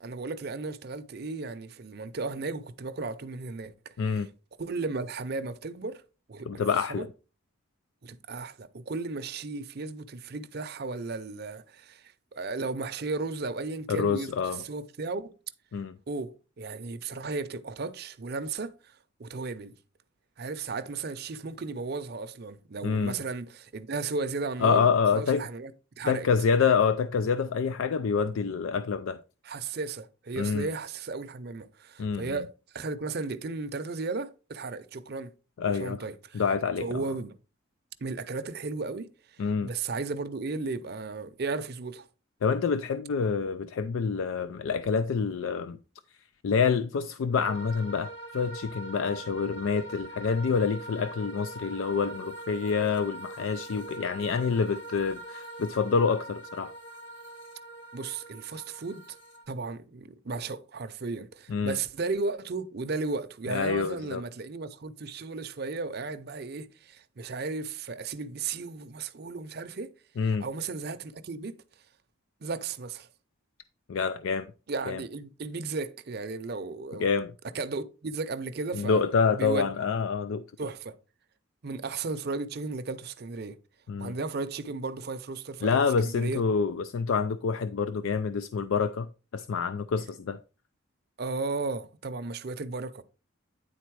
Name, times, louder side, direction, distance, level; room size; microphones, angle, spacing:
voice 1, 0.0-4.3 4.6-6.0 6.3-7.1 8.0-15.3 16.1-19.8 20.4-25.7 26.0-26.3 29.4-35.3 35.6-36.4 36.8-37.4 38.0-42.1 57.9-59.2 59.5-69.9 70.2-71.6 72.4-73.1 74.7-77.1 77.5-79.7 80.6-81.0 81.6-83.6 84.0-86.4 91.2-93.0, right 3 dB, 50° right, 0.6 m, -35 dB
voice 2, 6.5-7.1 13.9-14.6 15.7-16.0 22.8-23.2 24.6-25.5 26.1-29.2 30.4-30.7 32.0-32.4 35.6-36.0 36.3-37.0 39.4-39.7 42.4-45.8 46.4-56.7 61.5-61.8 63.5-64.2 70.2-70.4 73.9-74.5 74.9-75.0 77.0-77.3 78.7-80.4 83.9-84.2 85.6-90.4, left 5 dB, 75° left, 0.4 m, -27 dB
sound 1, 47.4-59.5, right 2 dB, 60° left, 1.4 m, -43 dB
9.4 x 4.1 x 4.6 m
head